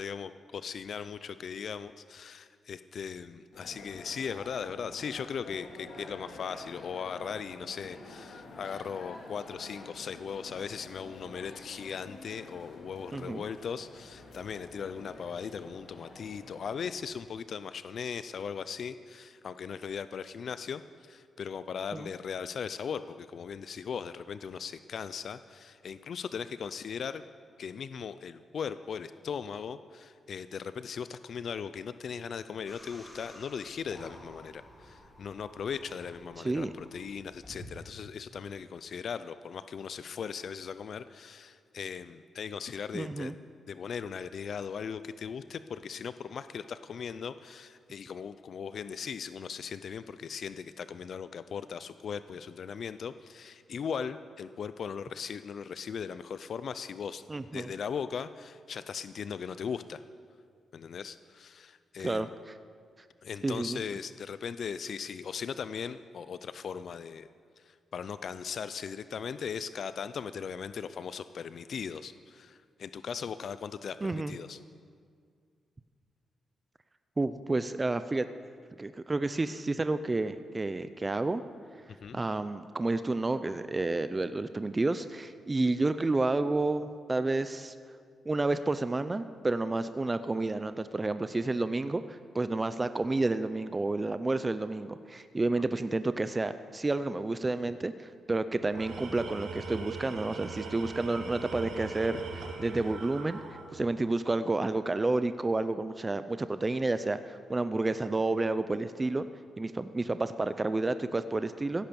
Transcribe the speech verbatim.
digamos, cocinar mucho que digamos. Este, así que sí, es verdad, es verdad. Sí, yo creo que, que- que es lo más fácil. O agarrar y no sé, agarro cuatro, cinco, seis huevos a veces y me hago un omelette gigante o huevos Ujú. revueltos. También le tiro alguna pavadita como un tomatito. A veces un poquito de mayonesa o algo así, aunque no es lo ideal para el gimnasio, pero como para darle, No. realzar el sabor, porque como bien decís vos, de repente uno se cansa e incluso tenés que considerar que mismo el cuerpo, el estómago, eh, de repente si vos estás comiendo algo que no tenés ganas de comer y no te gusta, no lo digiere de la misma manera. No, no aprovecha de la misma manera las Sí, proteínas, etcétera. Entonces eso también hay que considerarlo. Por más que uno se esfuerce a veces a comer, eh, hay que considerar de, de- ujú, de poner un agregado, algo que te guste, porque si no, por más que lo estás comiendo, eh, y como, como vos bien decís, uno se siente bien porque siente que está comiendo algo que aporta a su cuerpo y a su entrenamiento, igual el cuerpo no lo recibe, no lo recibe de la mejor forma si vos desde ujú, la boca ya estás sintiendo que no te gusta. ¿Me entendés? claro. Eh, Sí, sí, sí. entonces, de repente, sí, sí. O si no, también o- otra forma de, para no cansarse directamente, es cada tanto meter obviamente los famosos permitidos. En tu caso, vos cada cuánto te das Ujú. permitidos. Uh, pues ah, fíjate, que- que creo que sí, sí es algo que, que, que hago. Ujú. Am, como dices tú, ¿no? Que, eh, lo de lo de los permitidos. Y yo creo que lo hago tal vez una vez por semana, pero nomás una comida, ¿no? Entonces, por ejemplo, si es el domingo, pues nomás la comida del domingo o el almuerzo del domingo. Y obviamente, pues intento que sea, sí, algo que me guste de mente, pero que también cumpla con lo que estoy buscando, ¿no? O sea, si estoy buscando una etapa de crecer desde volumen, justamente busco algo, algo calórico, algo con mucha, mucha proteína, ya sea una hamburguesa doble, algo por el estilo, y mis, pa- mis papás para carbohidrato y cosas por el estilo.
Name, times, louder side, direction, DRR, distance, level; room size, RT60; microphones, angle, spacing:
voice 1, 0.0-27.2 27.6-43.3 43.7-57.2 57.5-60.0 60.7-62.3 63.2-67.3 67.6-74.6 82.0-82.2, left 6 dB, 60° left, 13 dB, 0.5 m, -38 dB
sound 1, 3.5-16.9, left 2 dB, 75° left, 3.3 m, -49 dB
voice 2, 13.1-13.4 21.9-22.1 36.4-36.7 42.9-43.3 57.3-57.7 62.0-62.5 63.4-63.8 74.0-74.4 77.2-78.3 78.8-81.4 82.1-87.7 88.3-109.3 109.6-111.9, right 2 dB, 20° right, 11 dB, 0.5 m, -30 dB
sound 2, 32.7-37.7, equal, 10° left, 3.6 m, -52 dB
Tools, 98.6-104.0, right 4 dB, 80° right, 2.2 m, -41 dB
16.0 x 10.5 x 7.0 m, 2.1 s
cardioid pair, 95°, 0 cm